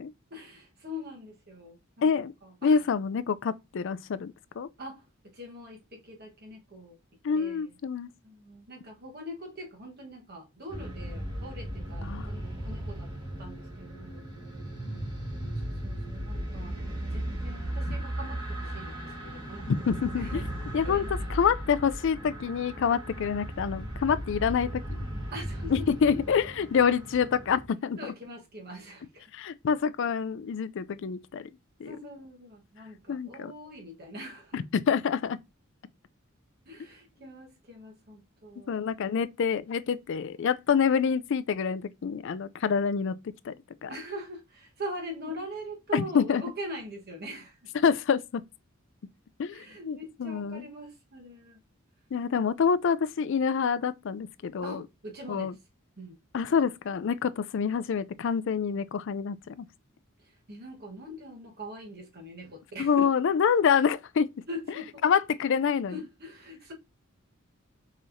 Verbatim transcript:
そうなんですよ。なんえ、か、みゆさんも猫飼ってらっしゃるんですか？あ、うちも一匹だけ猫いああー、て、素晴らしい。あのなんか保護猫っていうか、本当になんか道路で倒れてた子ね、子猫だったんですけど、そうそうそう、なんか全然私が構ってほしいんですけど、構ってくれない。いや、本当構ってほしいときに構ってくれなくて、あの、構っていらないときあ、そうそう。に料理中とか、あの、そう、来ます、来ます。なんかパソコンいじってるときに来たりっていう。そうそうそうそう、なんか、なんか おーいみたいな。来ます、来ます、本当。そう、なんか寝て、寝てて、やっと眠りについたぐらいの時に、あの、体に乗ってきたりとか。そう、あれ乗られると動けないんですよね。そうそうそう。めっちゃわかそう。ります、あれ。いや、でももともと私犬派だったんですけあ、ど、うちもこう、です。うん。あ、そうですか。猫と住み始めて完全に猫派になっちゃいました。え、なんか、なんであんな可愛いんですかね、猫って。そう、な、なんであんな可愛いんですか？そうそう構ってくれないのに。そ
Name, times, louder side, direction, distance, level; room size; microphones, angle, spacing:
voice 1, 0.3-2.1 2.4-2.8 4.8-7.0 7.3-7.7 8.2-13.1 13.4-14.2 15.5-16.8 17.0-19.7 20.2-20.5 20.8-21.3 25.3-25.7 28.0-29.3 31.9-34.7 36.7-38.7 43.9-47.7 49.5-51.6 54.6-55.6 56.0-56.1 60.2-63.1 64.5-65.0 65.9-66.7, equal, 50° right, 1.2 m, -42 dB
voice 2, 2.0-2.3 2.6-4.7 7.2-8.1 12.0-12.3 14.8-15.1 17.9-18.0 19.7-20.4 20.7-21.0 21.3-25.1 25.7-28.1 29.3-31.5 31.8-31.9 33.1-33.5 34.5-35.4 38.7-43.1 43.4-43.5 43.8-43.9 45.9-46.4 47.8-48.4 49.4-50.7 52.1-54.8 55.3-55.5 56.3-59.7 62.8-64.3 65.0-65.9, left 6 dB, 65° left, 0.4 m, -27 dB
sound 1, 10.7-27.6, right 1 dB, 25° right, 1.5 m, -36 dB
5.6 x 3.1 x 2.6 m
head